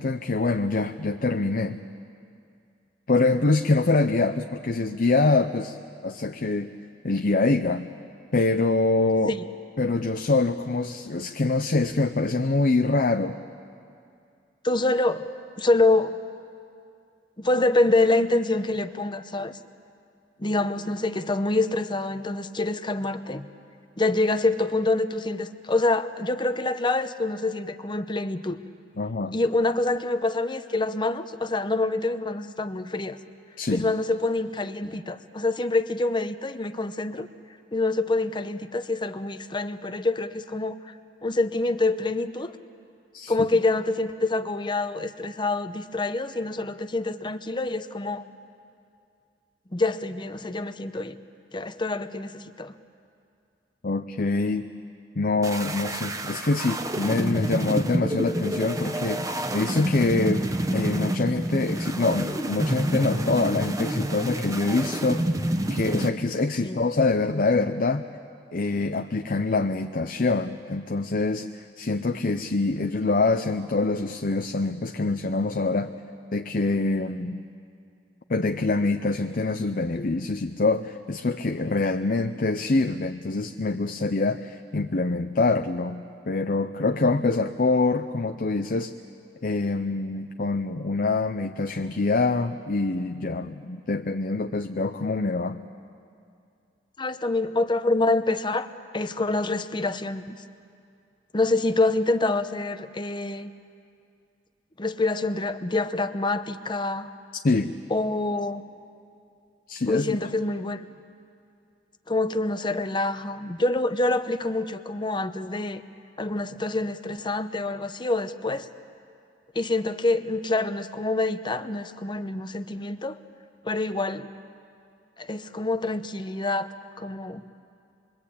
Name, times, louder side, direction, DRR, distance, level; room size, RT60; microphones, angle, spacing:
voice 1, 0.0-1.8 3.1-5.8 6.0-6.7 7.0-7.9 8.3-9.4 9.8-13.4 29.0-29.4 33.6-33.9 43.1-43.5 53.8-54.7 55.2-60.4 60.7-65.2 65.7-68.0 68.5-75.9 76.3-77.5 78.3-88.9 89.4-95.6 107.4-107.7 109.7-110.2, left 3 dB, 50° left, 6 dB, 0.7 m, -25 dB
voice 2, 14.6-15.3 15.6-16.2 17.4-19.6 20.4-23.5 24.0-28.6 29.3-33.2 33.7-37.3 37.7-40.9 41.2-42.5 43.3-48.2 49.7-51.2 51.5-52.7 66.6-66.8 80.0-80.1 97.0-98.7 98.9-100.4 101.3-103.5 104.8-107.1 107.9-108.6 109.9-110.9 112.1-115.8 116.2-118.7 119.5-123.2 123.6-124.3 125.2-127.4, left 2 dB, 25° left, 11 dB, 0.8 m, -26 dB
sound 1, 55.4-66.1, right 1 dB, 20° right, 1.0 m, -28 dB
27.0 x 22.5 x 8.6 m, 2.5 s
head